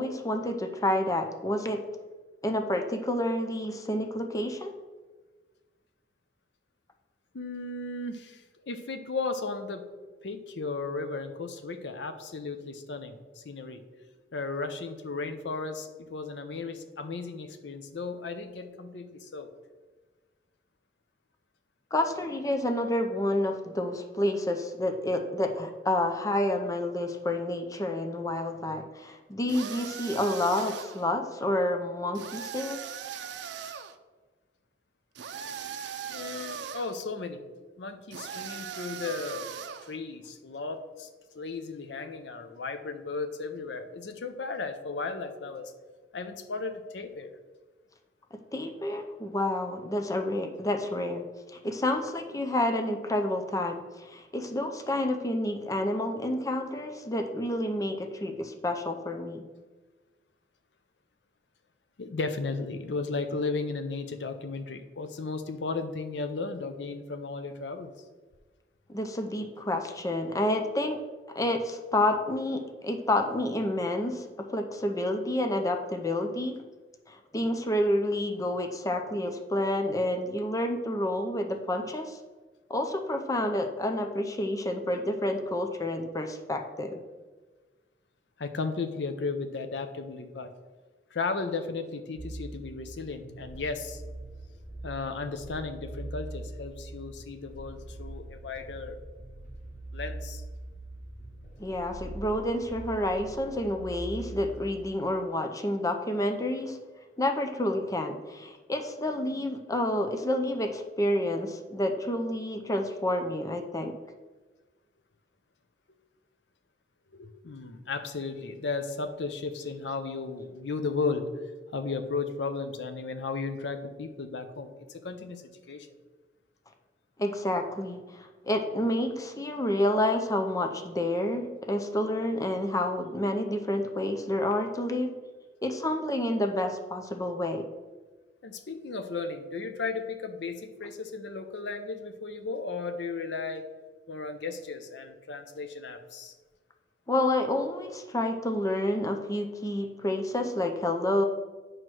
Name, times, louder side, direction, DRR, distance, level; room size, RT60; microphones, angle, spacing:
voice 1, 0.0-1.8 2.4-4.8 21.9-32.8 48.3-51.3 51.5-59.5 68.9-71.0 71.3-76.6 77.1-82.2 82.7-87.0 101.6-106.8 107.2-114.0 127.2-135.1 135.6-137.6 147.1-151.2, left 1 dB, 20° left, 5 dB, 0.6 m, -29 dB
voice 2, 7.3-9.9 10.2-13.8 14.3-19.5 36.1-37.4 37.8-39.5 39.9-41.1 41.3-45.7 46.1-47.3 62.0-67.9 88.4-90.5 91.1-94.0 94.8-99.0 99.9-100.4 117.1-121.2 121.7-125.9 138.4-143.7 144.1-146.3, left 4 dB, 75° left, 8 dB, 0.6 m, -35 dB
sound 1, 29.5-31.1 32.1-33.9 35.2-37.0 38.1-39.9, right 7 dB, 80° right, 0.5 m, -39 dB
sound 2, 92.2-104.7, right 2 dB, 45° left, 1.6 m, -42 dB
8.9 x 3.1 x 6.2 m, 1.3 s
head